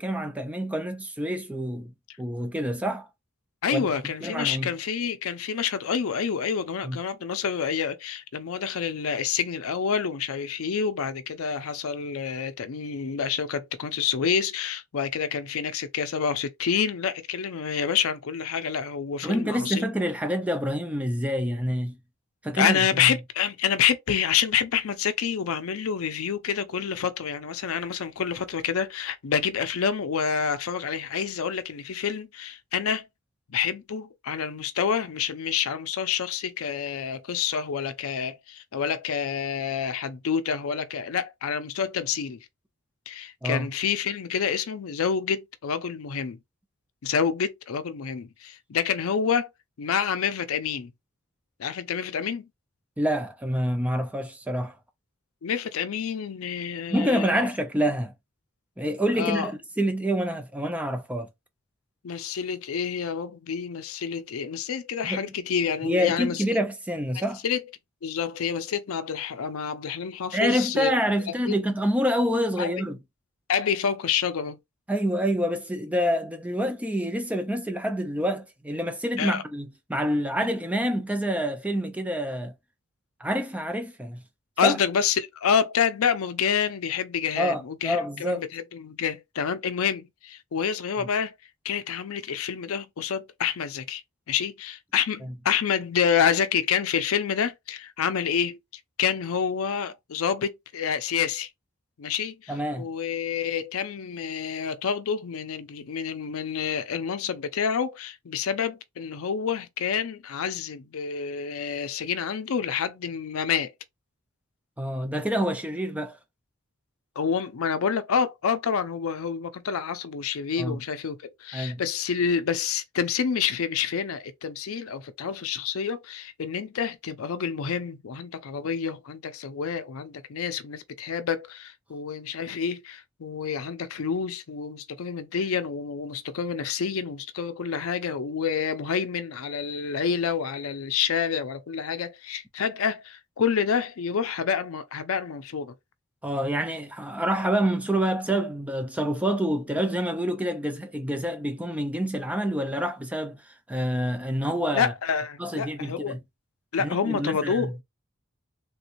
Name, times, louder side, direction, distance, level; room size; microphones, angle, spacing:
voice 1, 0.0-1.9 2.2-3.1 3.7-3.9 4.2-4.7 6.8-7.0 19.2-22.0 22.4-23.1 43.4-43.7 53.0-54.7 56.9-58.1 58.8-61.3 65.0-65.3 65.8-67.4 70.3-73.0 74.9-82.5 83.2-84.2 84.6-84.8 87.4-88.4 91.0-91.1 95.2-95.3 102.5-102.9 114.8-116.2 120.6-120.8 121.5-121.8 146.2-154.9 155.4-156.2 156.8-157.7, equal, 5° right, 0.5 m, -27 dB
voice 2, 3.6-19.8 22.6-33.1 33.5-42.4 43.1-46.4 47.0-49.5 49.8-50.9 51.6-52.5 55.4-57.5 59.2-59.5 62.0-66.6 67.2-67.6 68.0-70.9 71.5-71.6 72.6-72.7 73.5-74.6 79.2-79.4 84.6-91.3 91.6-94.0 94.3-98.6 99.0-101.5 102.0-102.5 102.8-113.7 117.2-145.7 154.7-156.1 156.7-157.8, left 7 dB, 80° left, 0.5 m, -28 dB
3.4 x 2.9 x 2.5 m
head